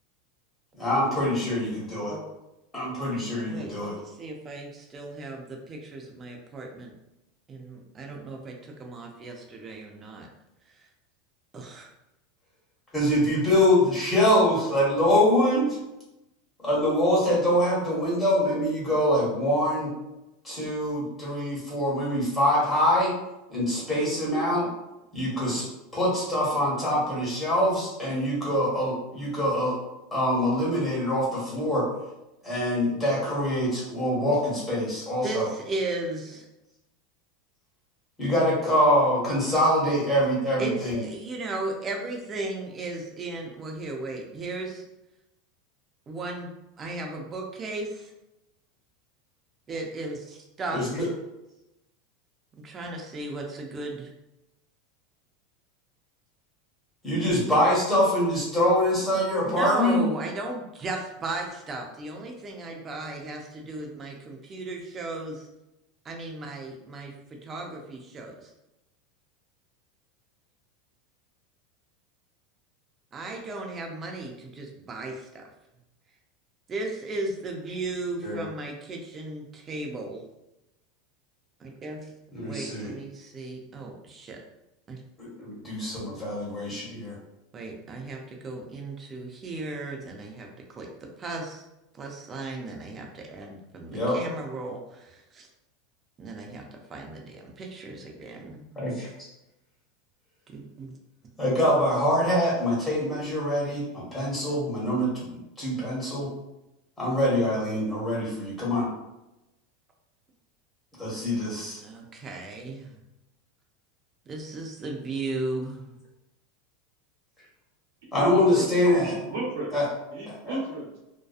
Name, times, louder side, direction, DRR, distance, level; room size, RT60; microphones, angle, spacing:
voice 1, 0.8-2.1 2.7-3.9 12.9-15.8 16.6-19.9 20.4-23.1 23.5-24.7 25.1-25.7 25.9-29.7 30.1-31.9 32.4-35.5 38.2-41.0 50.7-51.1 57.0-60.0 78.2-78.4 82.3-82.9 85.2-87.1 93.9-94.2 98.8-99.1 101.4-106.3 107.0-108.9 111.0-111.8 118.1-119.1 119.7-119.9 120.3-120.5, left 1 dB, 15° left, -7 dB, 1.1 m, -24 dB
voice 2, 3.5-6.9 7.5-10.3 10.8-10.9 11.5-11.9 35.2-36.5 40.6-44.9 46.1-48.1 49.7-51.1 52.6-54.1 59.4-65.5 66.0-67.1 67.4-68.5 73.1-75.4 76.7-80.2 81.6-82.0 82.4-84.4 84.9-85.0 87.5-91.6 91.9-95.5 96.2-98.7 100.5-100.9 111.8-113.0 114.3-116.0, right 2 dB, 25° right, 1 dB, 0.5 m, -36 dB
voice 3, 118.3-119.7 120.1-121.0, right 2 dB, 90° right, -3 dB, 1.0 m, -34 dB
2.7 x 2.2 x 2.3 m, 0.93 s
supercardioid pair, 140°, 0 cm